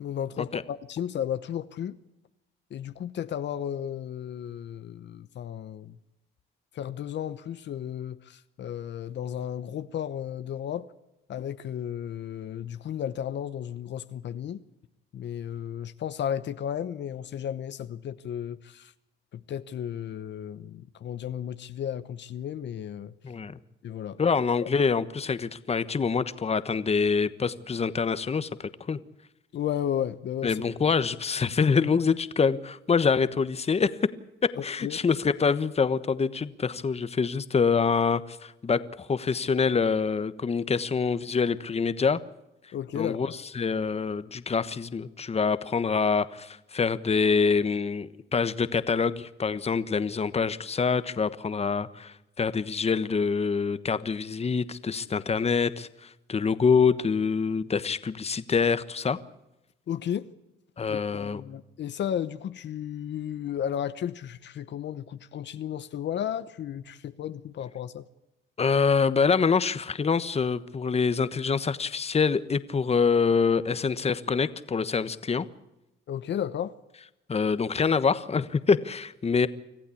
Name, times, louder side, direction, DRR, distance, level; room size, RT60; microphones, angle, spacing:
voice 1, 0.0-2.0 2.7-6.0 6.7-10.9 11.3-14.6 15.1-18.9 19.3-23.1 23.8-24.2 29.5-30.6 34.8-35.0 42.7-43.3 59.9-60.3 60.9-68.0 76.1-76.7, left 9 dB, 65° left, 12 dB, 1.0 m, -34 dB
voice 2, 24.2-29.0 30.4-33.9 34.6-42.2 42.9-43.3 43.5-59.2 60.8-61.4 68.6-75.5 77.3-79.5, left 5 dB, 30° left, 14 dB, 1.2 m, -25 dB
25.5 x 15.0 x 8.5 m, 0.93 s
cardioid pair, 90°, 20 cm